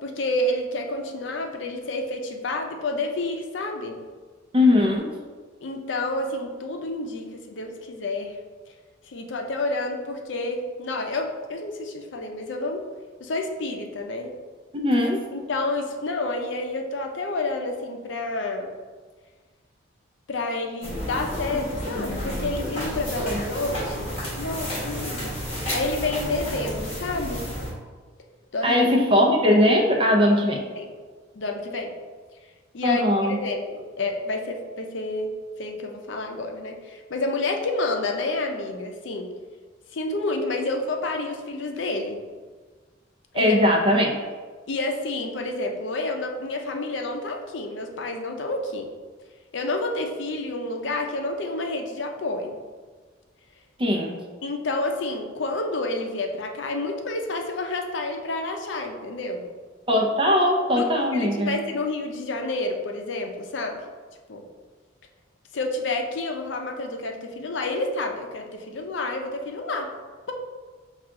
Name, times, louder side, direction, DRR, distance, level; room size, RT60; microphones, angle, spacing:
voice 1, 0.0-4.0 5.6-8.4 9.0-12.8 13.2-14.3 15.3-18.7 20.3-24.1 24.4-25.3 25.7-27.4 28.5-28.8 30.7-30.9 31.3-31.9 32.7-35.3 35.6-39.3 39.9-42.2 43.3-43.6 44.7-48.9 49.5-52.6 54.4-59.4 60.8-63.8 64.3-64.4 65.5-69.9, left 2 dB, 75° left, 3 dB, 0.5 m, -29 dB
voice 2, 4.5-5.1 14.8-15.2 23.3-23.4 28.6-30.7 32.8-33.4 43.3-44.2 53.8-54.2 59.9-61.6, left 1 dB, 25° right, 0 dB, 0.6 m, -20 dB
sound 1, 20.8-27.7, equal, 30° left, 1.4 m, -31 dB
5.7 x 2.4 x 3.6 m, 1.4 s
head